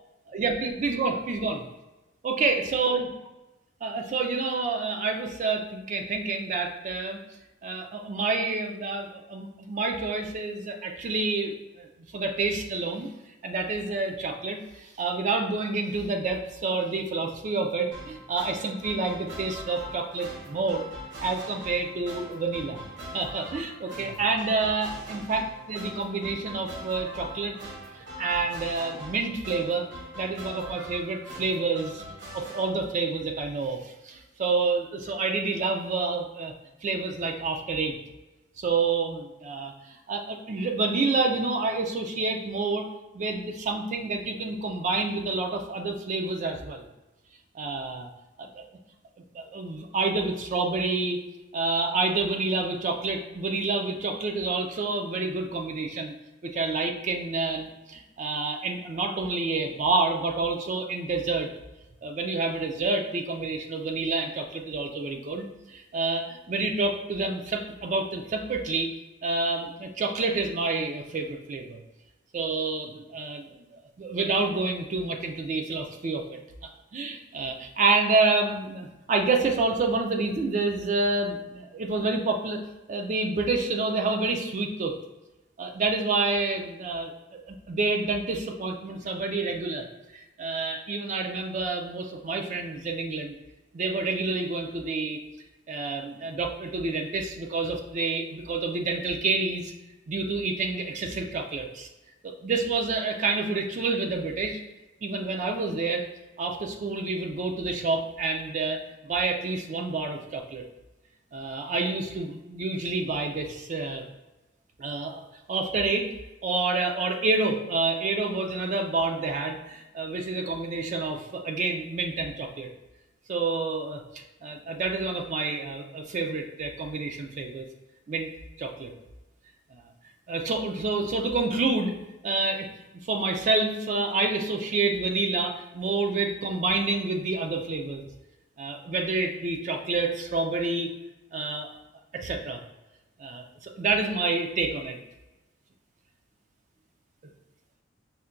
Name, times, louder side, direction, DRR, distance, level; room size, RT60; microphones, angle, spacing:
voice 1, 0.3-1.6 2.2-3.1 3.8-7.2 7.6-11.9 12.1-13.1 13.4-20.8 21.2-22.8 23.1-27.6 27.9-29.8 30.2-32.0 32.3-36.5 36.8-38.0 38.6-42.9 43.1-46.8 47.5-48.1 48.4-48.6 49.3-51.2 51.5-56.1 56.4-61.5 62.0-68.9 69.2-71.8 72.3-73.5 74.0-82.6 82.9-85.0 85.6-87.1 87.5-89.9 90.1-93.4 93.7-95.2 95.7-99.7 100.1-101.9 102.2-104.6 105.0-106.0 106.4-110.6 111.3-114.0 114.8-116.1 116.4-122.7 123.3-127.7 128.1-128.3 128.6-128.9 130.3-132.0 132.2-132.7 133.0-138.0 138.6-140.9 141.3-141.7 142.1-142.6 143.2-145.0, right 3 dB, 40° right, 3 dB, 0.3 m, -28 dB
chinese-loop, 17.9-32.7, right 1 dB, 70° right, 1.0 m, -42 dB
5.5 x 2.1 x 2.4 m, 1.1 s
head